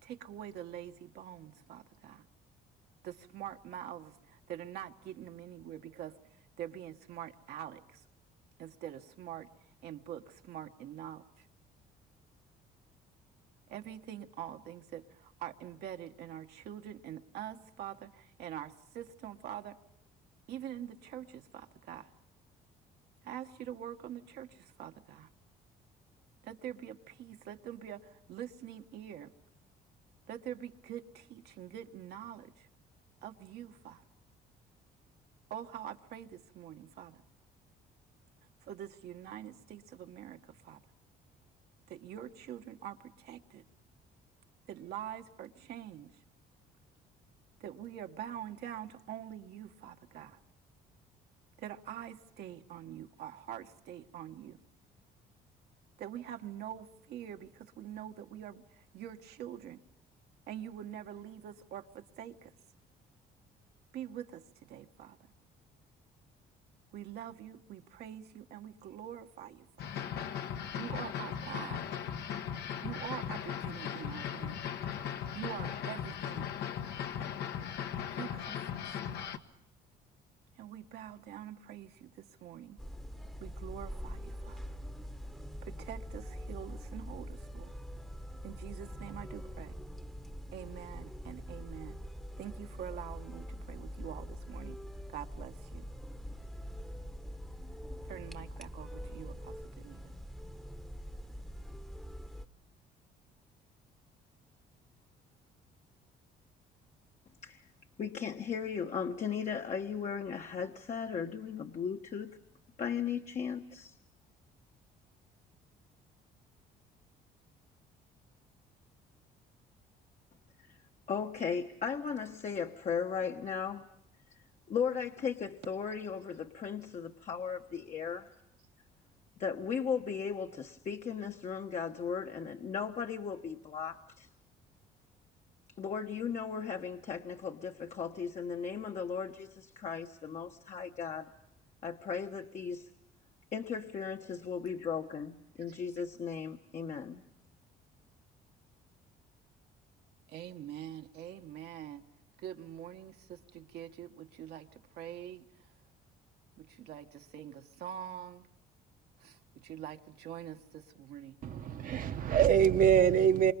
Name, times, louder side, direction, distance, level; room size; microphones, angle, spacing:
voice 1, 0.0-2.2 3.0-6.1 6.6-8.0 8.6-9.5 9.8-11.5 13.7-19.8 20.5-22.1 23.2-25.3 26.4-29.3 30.3-32.7 33.2-34.0 35.5-37.2 38.6-40.8 41.9-43.6 44.7-46.1 47.6-50.4 51.6-54.6 56.0-59.8 60.5-62.5 63.9-64.4 64.7-65.2 66.9-69.9 70.8-71.8 72.8-74.6 75.3-76.5 78.1-79.3 80.6-82.8 83.4-84.6 85.6-87.7 88.4-89.8 90.5-92.0 92.4-94.8 95.1-95.8 98.1-100.0 145.6-145.8 150.3-152.0 152.4-155.7 156.6-158.5 159.2-161.4, right 10 dB, 70° right, 1.5 m, -45 dB
sound 1, 69.8-79.4, left 8 dB, 70° left, 1.5 m, -38 dB
sound 2, 82.8-102.4, equal, ahead, 1.1 m, -44 dB
voice 2, 108.0-112.4 112.8-113.9 121.1-123.9 124.7-128.3 129.4-134.3 135.8-141.3 141.8-142.9 143.5-147.2, left 6 dB, 45° left, 1.2 m, -36 dB
voice 3, 161.4-163.5, right 9 dB, 55° right, 1.2 m, -25 dB
28.0 x 26.0 x 5.4 m
cardioid pair, 110°, 17 cm